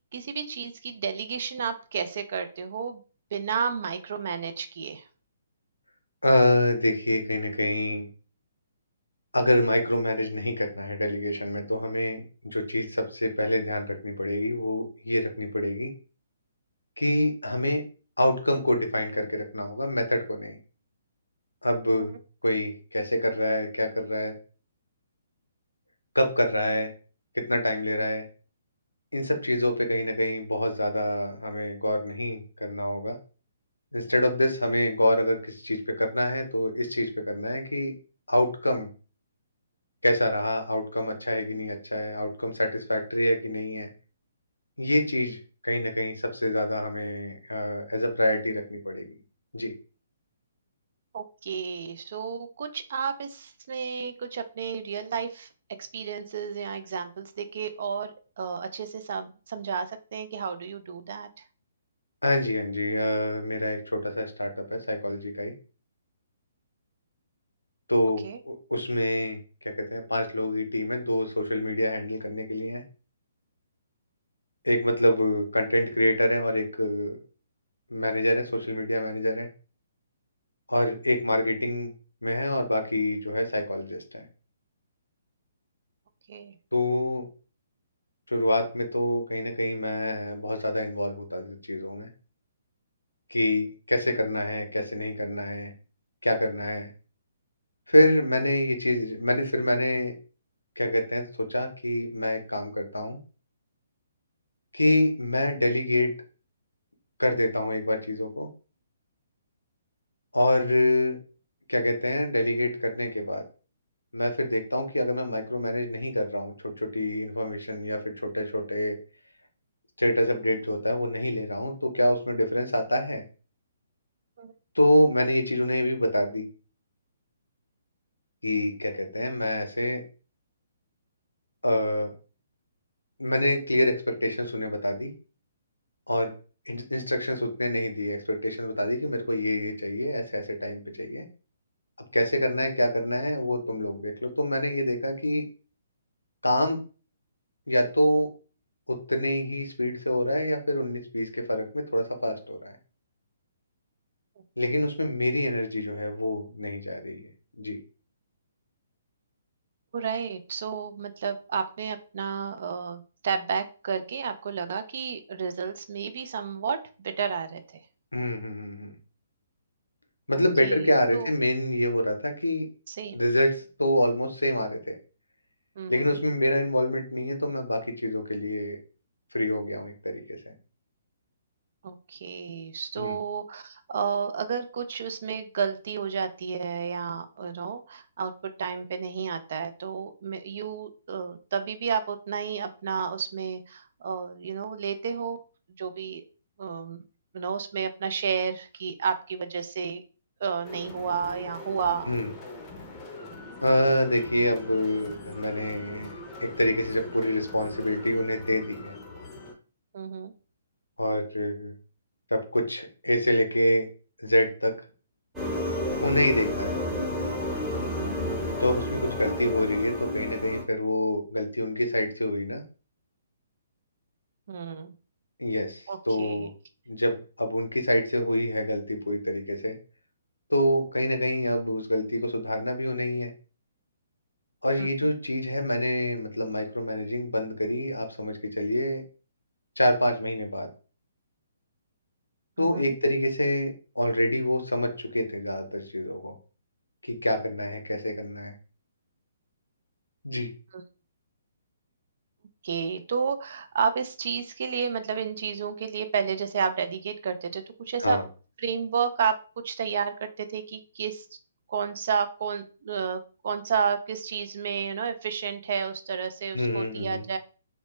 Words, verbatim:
किसी भी चीज की डेलीगेशन आप कैसे करते हो बिना माइक्रो मैनेज किए? अ, देखिए कहीं न कहीं अगर माइक्रो मैनेज नहीं करना है डेलीगेशन में तो हमें जो चीज़ सबसे पहले ध्यान रखनी पड़ेगी वो ये रखनी पड़ेगी कि हमें आउटकम को डिफाइन करके रखना होगा, मेथड को नहीं। अब हम्म। कोई कैसे कर रहा है, क्या कर रहा है, कब कर रहा है, कितना टाइम ले रहा है, इन सब चीज़ों पे कहीं न कहीं बहुत ज़्यादा हमें गौर नहीं करना होगा। इंस्टेड ऑफ दिस हमें गौर अगर किसी चीज़ पे करना है तो इस चीज़ पे करना है कि आउटकम कैसा रहा, आउटकम अच्छा है कि नहीं अच्छा है, आउटकम सैटिस्फैक्टरी है कि नहीं है। ये चीज़ कहीं न कहीं सबसे ज़्यादा हमें अ, एज़ अ प्रायोरिटी रखनी पड़ेगी। जी। ओके, सो कुछ आप इसमें कुछ अपने रियल लाइफ एक्सपीरियंसेस या एग्जांपल्स देके और अ, अच्छे से सम, समझा सकते हैं कि how do you do that? हाँ जी, हाँ जी। अ, मेरा एक छोटा-सा स्टार्टअप है साइकोलॉजी का ही। तो ओके। उ उसमें क्या कहते हैं पाँच लोगों की टीम है, दो सोशल मीडिया हैंडल करने के लिए हैं, एक मतलब कंटेंट क्रिएटर है और एक मैनेजर है, सोशल मीडिया मैनेजर है और एक मार्केटिंग में है और बाकी जो है साइकोलॉजिस्ट है। ओके। तो शुरुआत में तो कहीं न कहीं मैं बहुत ज़्यादा इन्वॉल्व होता था चीज़ों में कि कैसे करना है, कैसे नहीं करना है, क्या करना है। फिर मैंने ये चीज़ मैंने फिर मैंने क्या कहते हैं सोचा कि मैं एक काम करता हूँ कि मैं डेलीगेट कर देता हूँ एक बार चीज़ों को और क्या कहते हैं डेलीगेट करने के बाद मैं फिर देखता हूँ कि अगर मैं माइक्रो मैनेज नहीं कर रहा हूँ, छोटी-छोटी इन्फॉर्मेशन या फिर छोटे-छोटे स्टेटस अपडेट जो होता है वो नहीं ले रहा हूँ, तो क्या उसमें डिफरेंस आता है? तो मैंने ये चीज़ उन्हें भी बता दी कि क्या कहते हैं मैं ऐसे अ, मैंने क्लियर एक्सपेक्टेशंस उन्हें बता दी और इंस इंस्ट्रक्शंस उतने नहीं दिए, एक्सपेक्टेशंस बता दी कि मेरे को ये-ये चाहिए, ऐसे-ऐसे टाइम पे चाहिए। अब कैसे करना है, क्या करना है, वो तुम लोग देख लो। तो मैंने ये देखा कि काम या तो उतने ही स्पीड से हो रहा है या फिर उन्नीस बीस के फ़र्क में थोड़ा-सा फ़ास्ट हो रहा है। लेकिन उसमें मेरी एनर्जी जो है वो नहीं जा रही है। जी। राइट, सो मतलब आपने अपना स्टेप बैक करके आपको लगा कि रिजल्ट्स में भी समवॉट बेटर आ रहे थे। हुँ, हुँ, हुँ, हुँ। मतलब बेटर जी, क्या आ रहे तो थे, मेन ये हो रहा था कि सेम। रिज़ल्ट्स तो ऑलमोस्ट सेम आ रहे थे। लेकिन हम्म। उसमें मेरा इन्वॉल्वमेंट नहीं है, तो मैं बाकी चीज़ों के लिए फ्री हो गया हूँ एक तरीके से। ओके, सो हुँ, अगर कुछ उसमें गलती हो जाती है या यू नो आउटपुट टाइम पे नहीं आता है तो यू तभी भी आप उतना ही अपना उसमें यू नो लेते हो जो भी यू नो उसमें अपना शेयर कि आपकी वजह से अ, नहीं हुआ या हुआ। हुँ। अ, देखिए अब मैंने एक तरीके से जब पूरी रिस्पॉन्सिबिलिटी उन्हें दे दी है हम्म। और सब कुछ ए से लेके ज़ेड तक उन्हें ही देखना है। तो अब उसमें कुछ गलती हो रही है, तो कहीं न कहीं फिर वो गलती उनकी साइड से हुई ना। हम्म। यस, तो ओके। जब अब उनकी साइड से हुई है गलती पूरी तरीके से, तो कहीं न कहीं अब उस गलती को सुधारना भी उन्हें ही है। और ये हम्म। जो चीज़ है मैंने मतलब माइक्रो मैनेजिंग बंद करी आप समझ के चलिए चार पाँच महीने बाद। तो हम्म। एक तरीके से ऑलरेडी वो समझ चुके थे ज़्यादातर चीज़ों को, कि क्या करना है, कैसे करना है। जी। ओके, तो आप इस चीज के लिए मतलब इन चीजों के लिए पहले जैसे आप डेडिकेट करते थे तो कुछ ऐसा हाँ। फ्रेमवर्क आप कुछ तैयार करते थे कि किस कौन सा कौन अ, कौन सा किस चीज में यू नो एफिशिएंट है उस तरह से हुँ, उसको हुँ, हुँ, दिया हुँ। जाए?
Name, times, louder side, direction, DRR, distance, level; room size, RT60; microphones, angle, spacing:
voice 1, 0.1-3.0 3.3-5.0 51.1-55.5 55.8-61.3 68.2-68.4 86.3-86.5 124.4-124.5 159.9-167.8 170.6-171.3 172.9-173.2 175.8-176.1 181.8-188.3 188.6-195.4 195.8-196.2 196.6-197.0 197.3-200.0 200.4-202.2 209.9-210.3 217.8-218.2 224.5-224.9 225.9-226.5 234.8-234.9 242.6-243.0 250.7-250.8 252.6-258.2 258.6-261.3 261.7-267.4, right 6 dB, 55° right, 9 dB, 0.3 m, -31 dB
voice 2, 6.2-8.1 9.3-15.9 17.0-17.8 18.2-20.6 21.6-22.2 22.4-24.3 26.1-26.9 27.3-28.2 29.1-33.2 33.9-37.9 38.3-38.9 40.0-43.9 44.8-45.4 45.6-49.0 49.5-49.7 62.2-65.5 67.9-69.4 69.8-72.8 74.6-77.2 77.9-79.5 80.7-81.9 82.2-84.3 86.7-87.2 88.3-92.1 93.3-95.7 96.2-96.9 97.9-100.2 100.8-103.2 104.7-106.1 107.2-108.5 110.3-111.2 111.7-113.4 114.1-119.0 120.0-123.2 124.8-126.5 128.4-130.0 131.6-132.1 133.2-135.1 136.1-136.3 136.7-141.2 142.1-145.4 146.4-146.8 147.7-148.3 148.9-152.8 154.6-157.3 157.6-157.8 168.1-169.0 170.3-172.7 173.1-174.9 175.9-178.8 179.3-180.5 183.0-183.2 202.1-202.3 203.6-209.0 211.0-211.7 212.3-213.9 214.2-214.7 216.0-216.7 218.6-222.6 225.4-226.5 226.9-229.8 230.5-233.3 234.6-239.0 239.8-240.7 242.6-243.7 244.0-246.3 247.0-248.5 250.2-250.5 258.0-258.2 266.5-267.2, left 1 dB, 90° left, 6 dB, 0.5 m, -26 dB
sound 1, 200.6-209.5, left 2 dB, 25° left, 0.6 m, -42 dB
sound 2, 215.3-220.6, left 1 dB, 10° right, 0.9 m, -30 dB
2.1 x 2.0 x 2.9 m, 0.36 s
figure-of-eight pair, 130°, 0 cm